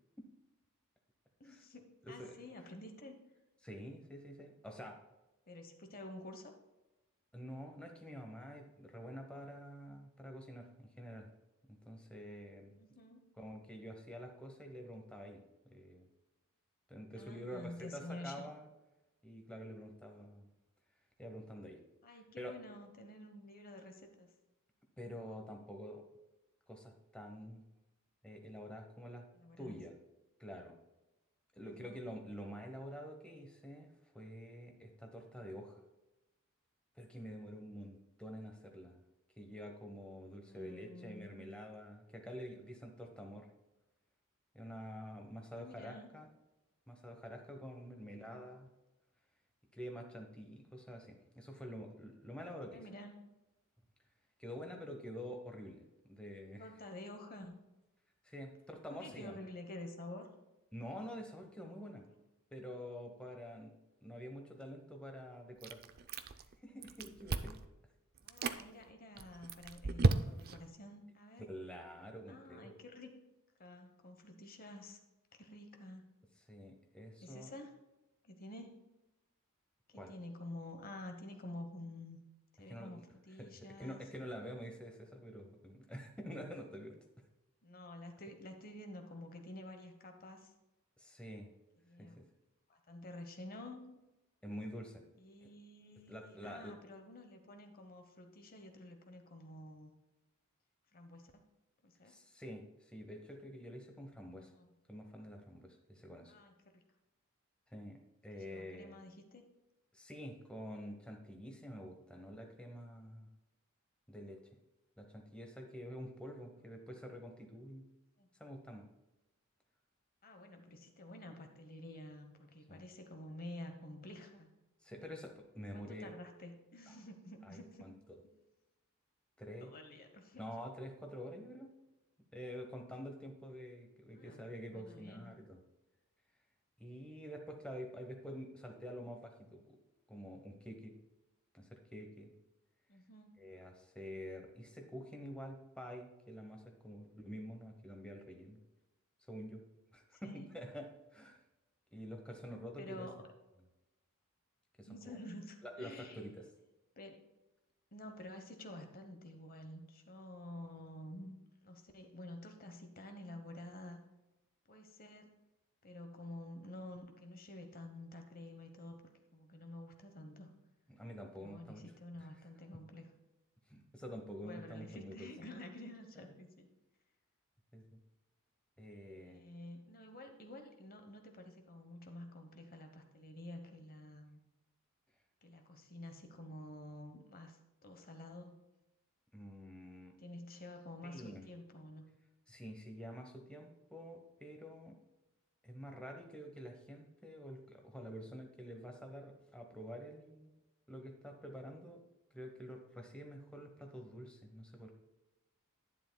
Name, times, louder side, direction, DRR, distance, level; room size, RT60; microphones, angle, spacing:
voice 1, 1.4-3.2 5.5-6.5 12.8-13.3 17.2-18.4 22.0-24.3 29.3-29.8 31.6-32.0 40.4-41.5 45.5-46.1 48.0-48.4 52.7-53.2 56.6-57.6 58.9-60.3 62.1-62.2 68.2-71.4 72.3-73.2 73.6-75.0 75.4-76.1 77.2-77.7 78.2-78.8 79.9-82.2 82.5-84.0 87.6-90.5 91.8-92.3 92.7-94.0 95.2-99.9 100.9-101.3 101.8-102.1 104.4-104.7 106.3-106.8 108.3-109.5 118.2-118.3 120.2-124.5 125.7-127.9 129.6-130.4 134.1-134.4 134.7-135.4 142.9-143.5 150.2-150.5 152.8-153.3 154.9-156.2 157.0-157.2 157.9-161.3 161.6-164.0 164.7-165.3 165.8-169.0 169.3-170.5 171.4-173.1 174.4-176.7 178.9-184.4 185.4-188.5 190.2-192.1, left 1 dB, 40° left, 5 dB, 1.1 m, -50 dB
voice 2, 2.0-2.4 3.6-5.0 7.3-11.3 11.6-12.7 13.4-16.1 16.9-18.7 19.2-20.5 21.2-21.8 22.4-22.5 25.0-26.0 26.7-27.6 28.2-29.2 29.6-29.9 30.4-30.8 31.6-33.9 34.1-35.8 37.0-38.9 39.4-43.5 44.5-46.3 46.9-48.7 49.7-52.8 54.4-56.6 58.2-59.4 60.7-62.0 62.5-63.7 64.0-65.8 66.6-67.6 71.5-72.7 76.5-77.5 80.0-80.1 82.7-83.0 83.4-87.0 91.0-91.5 92.0-92.3 94.4-95.0 95.4-95.5 96.1-96.7 102.1-104.5 104.9-106.3 107.7-109.0 109.9-113.3 114.1-114.4 115.0-117.9 118.4-118.8 122.7-122.8 124.8-126.1 127.4-127.9 129.4-129.7 130.3-131.7 132.3-135.6 136.8-139.8 140.1-140.9 141.5-142.3 143.4-148.6 149.3-149.6 149.9-151.4 151.9-153.1 154.8-154.9 155.6-156.4 170.9-171.8 173.7-175.3 176.2-176.3 177.7-178.0 178.8-179.4 189.3-190.1 191.0-191.4 192.5-194.9 195.6-200.5 200.9-202.0 202.3-204.9, equal, 5° left, 2 dB, 1.0 m, -48 dB
Chewing mastication, 65.6-66.5 66.8-67.7 68.2-68.6 69.2-70.6, right 3 dB, 45° right, 0.5 m, -34 dB
11.0 x 9.5 x 2.3 m, 0.99 s
head